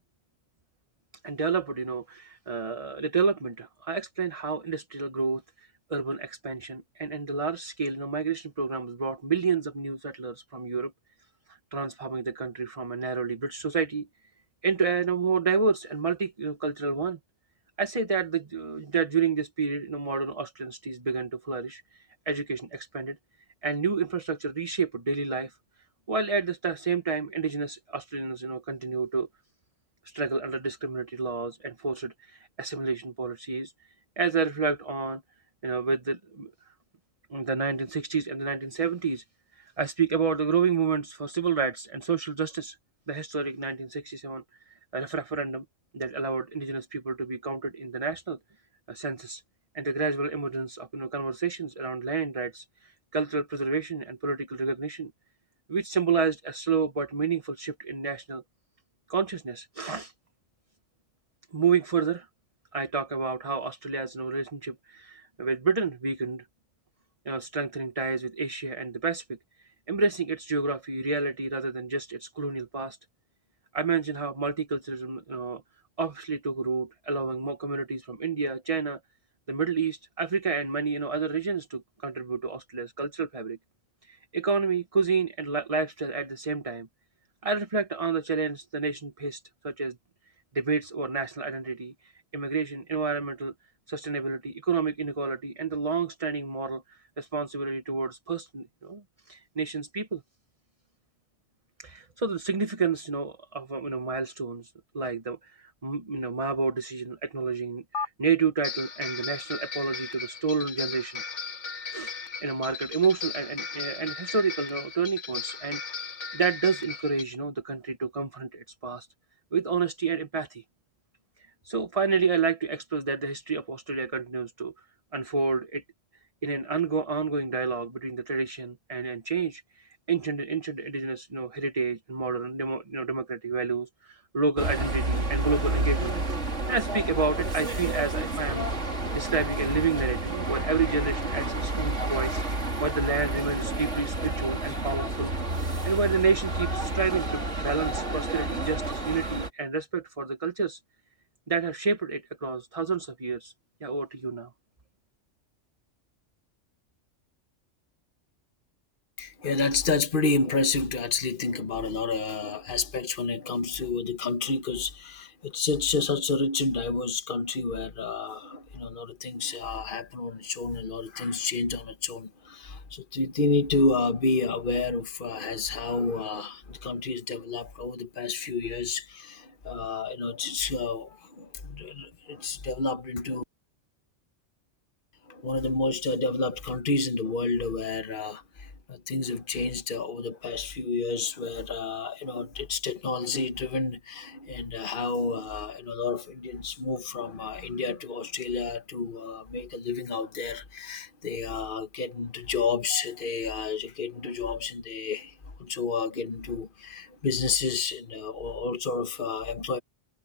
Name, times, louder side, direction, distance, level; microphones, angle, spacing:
voice 1, 1.2-10.9 11.7-14.1 14.6-17.2 17.8-23.2 23.6-25.5 26.1-29.3 30.0-33.7 34.2-35.2 35.6-36.5 37.3-39.2 39.5-42.8 43.1-45.6 45.9-48.4 48.9-49.4 49.7-55.1 55.7-58.4 59.1-60.1 61.5-62.3 62.7-66.4 67.2-69.3 69.9-73.0 73.7-75.6 76.0-79.0 79.5-83.6 84.0-86.9 87.4-89.9 90.5-93.5 93.9-100.2 101.8-111.2 111.9-112.1 112.4-115.8 116.3-119.1 119.5-120.6 121.6-124.7 125.1-125.8 126.4-136.1 136.7-145.3 145.6-150.8 151.5-153.5 153.8-154.5, right 4 dB, 30° right, 1.3 m, -29 dB
sound 1, 107.9-108.1 108.6-117.2, left 6 dB, 75° left, 1.9 m, -37 dB
sound 2, 134.6-149.5, right 2 dB, 70° right, 3.5 m, -30 dB
voice 2, 159.2-183.4 185.3-209.8, left 4 dB, 45° left, 1.5 m, -30 dB
omnidirectional pair, 1.3 m